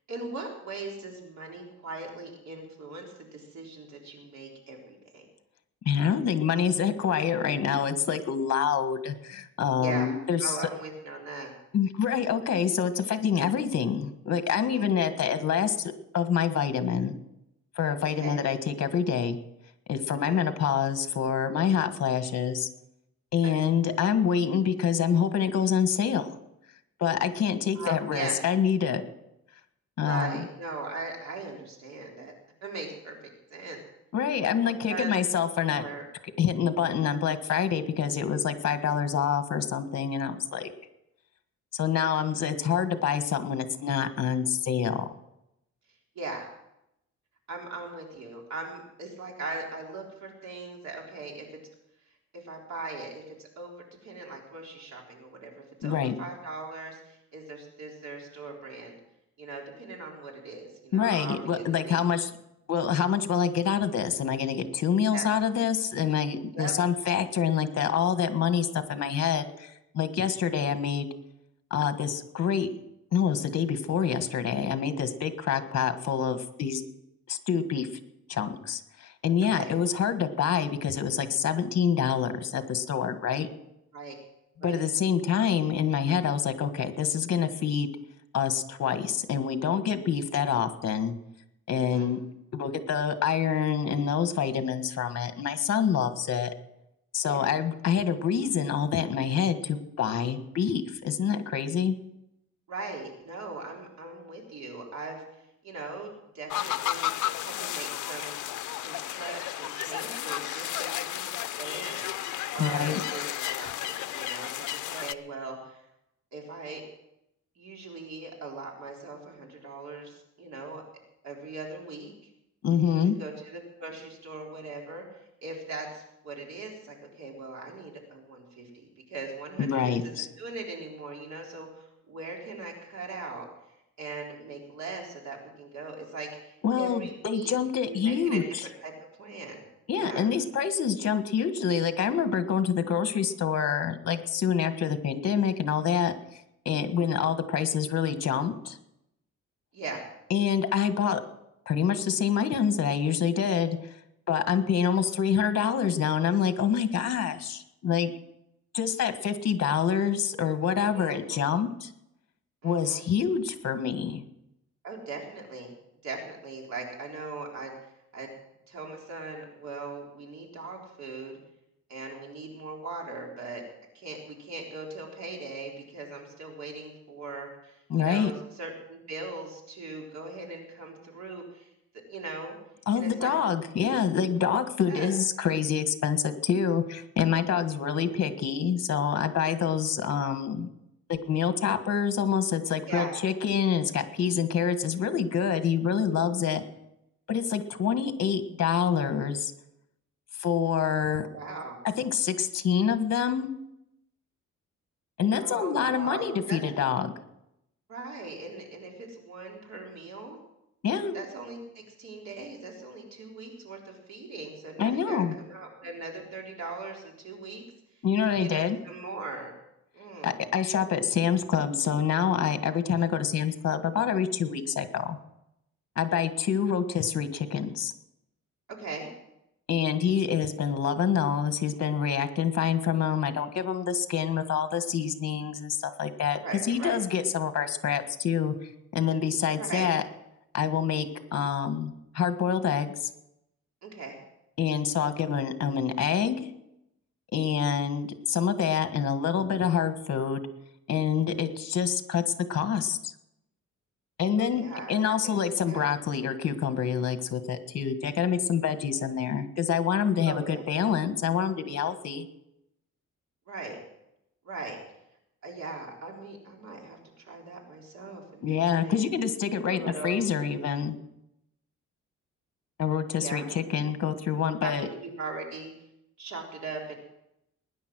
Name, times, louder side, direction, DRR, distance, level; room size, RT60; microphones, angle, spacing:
voice 1, 0.1-5.3 9.8-11.5 14.7-15.2 18.1-18.4 20.1-20.4 23.4-23.6 27.7-28.4 30.0-32.3 32.6-33.8 34.6-35.1 35.6-36.0 36.3-36.4 46.2-46.5 47.5-51.5 52.3-59.0 59.4-62.0 65.1-65.3 66.5-66.7 75.6-75.7 79.5-79.7 83.9-84.1 84.6-84.9 91.8-92.1 97.3-97.5 102.7-108.4 108.8-112.1 112.5-115.8 116.3-116.8 117.6-120.8 121.2-122.1 123.0-133.5 134.0-137.5 137.8-138.9 139.2-139.6 139.9-140.3 149.7-150.0 160.9-161.5 162.6-163.0 164.8-165.7 166.0-168.3 168.7-171.4 171.9-173.6 173.9-181.7 182.1-182.6 182.9-183.3 184.9-185.1 187.7-188.1 192.9-193.1 201.3-201.8 205.4-206.6 207.9-210.4 211.1-217.6 218.4-219.5 219.9-220.3 228.8-229.1 236.4-237.0 239.5-239.9 243.8-244.2 254.4-255.9 260.3-260.6 263.5-263.8 264.4-264.8 265.4-269.1 269.7-270.2 273.2-273.5 274.6-275.7 276.2-276.9, right 3 dB, 65° right, 0 dB, 4.0 m, -39 dB
voice 2, 5.8-10.7 11.7-17.2 17.8-19.4 19.9-22.7 23.3-26.4 27.0-29.0 30.0-30.4 34.1-35.8 36.4-40.7 41.7-45.1 55.8-56.2 60.9-62.3 62.7-71.1 71.7-72.7 73.1-76.8 77.3-77.9 78.3-83.5 84.6-87.9 88.3-91.1 91.7-92.2 92.5-96.5 97.1-101.9 112.6-113.0 122.6-123.2 129.6-130.3 136.6-138.6 139.9-146.1 146.6-148.8 150.3-151.2 151.7-153.8 154.3-158.1 158.7-161.9 162.6-164.2 177.9-178.3 182.9-190.7 191.1-196.6 197.3-199.5 200.4-201.3 201.8-203.5 205.2-207.1 210.8-211.2 214.8-215.4 218.0-218.8 220.2-225.2 225.9-227.9 229.7-238.5 238.9-240.0 240.5-243.1 244.6-246.5 247.3-250.4 250.9-252.2 252.5-253.1 254.2-262.3 268.4-271.0 272.8-274.9, left 8 dB, 60° left, 9 dB, 1.6 m, -26 dB
sound 1, 106.5-115.1, left 14 dB, 85° left, 0.6 m, -33 dB
20.0 x 10.0 x 6.2 m, 0.83 s
cardioid pair, 150°, 29 cm